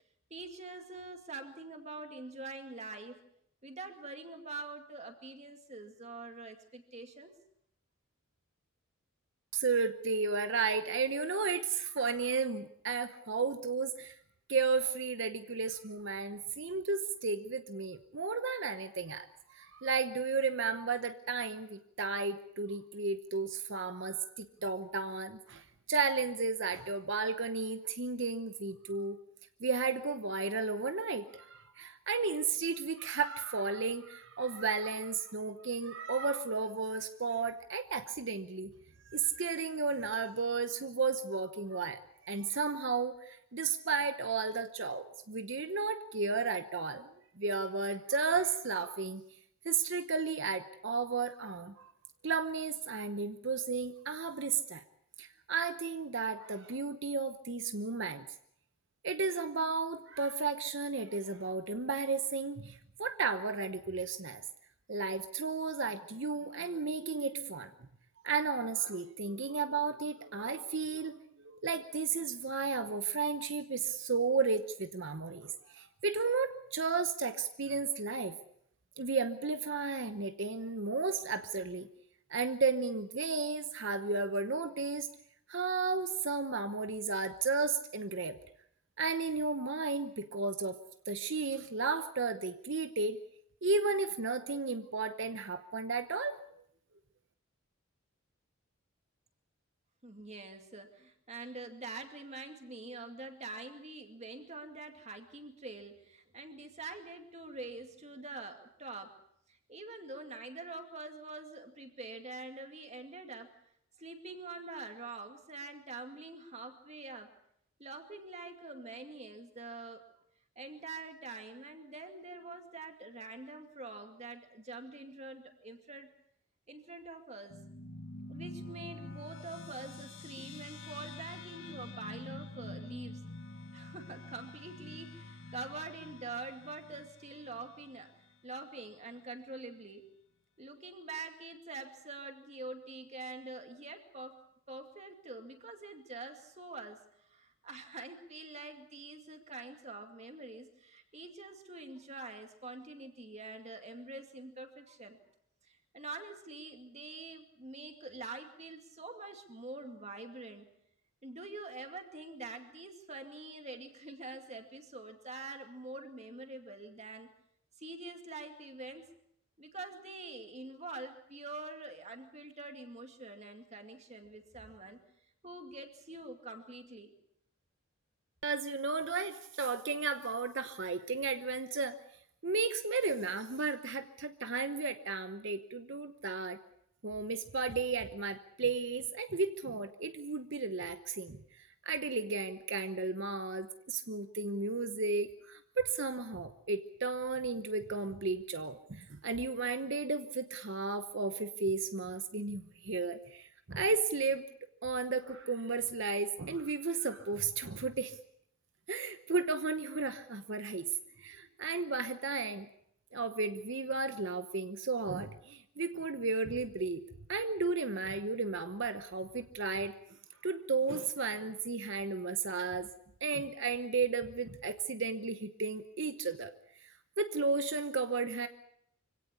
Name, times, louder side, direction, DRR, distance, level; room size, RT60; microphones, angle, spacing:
voice 1, 0.3-3.2 3.6-7.4 100.0-109.2 109.5-113.5 114.0-117.3 117.8-120.0 120.6-126.1 126.7-127.6 128.3-133.2 133.7-138.1 138.4-140.0 140.6-144.4 144.7-155.2 155.6-160.7 161.2-167.3 167.8-169.1 169.6-175.0 175.4-177.1, right 3 dB, 30° right, 6 dB, 2.3 m, -45 dB
voice 2, 9.5-14.2 14.5-29.2 29.6-38.7 39.1-49.2 49.6-51.9 52.2-54.8 55.2-58.2 59.0-64.4 64.9-67.7 68.2-71.2 71.4-78.4 79.0-81.9 82.3-85.1 85.5-88.4 89.0-90.8 91.1-93.2 93.6-96.4 178.4-182.0 182.4-186.6 187.0-204.4 204.8-208.2 208.9-210.9 211.2-212.7 213.1-217.0 217.3-219.9 220.4-222.9 223.2-226.5 226.8-226.9 227.2-228.5, right 4 dB, 60° right, 10 dB, 0.9 m, -33 dB
sound 1, 127.5-138.3, left 2 dB, 65° left, 1.8 m, -47 dB
25.0 x 17.0 x 8.3 m, 0.72 s
head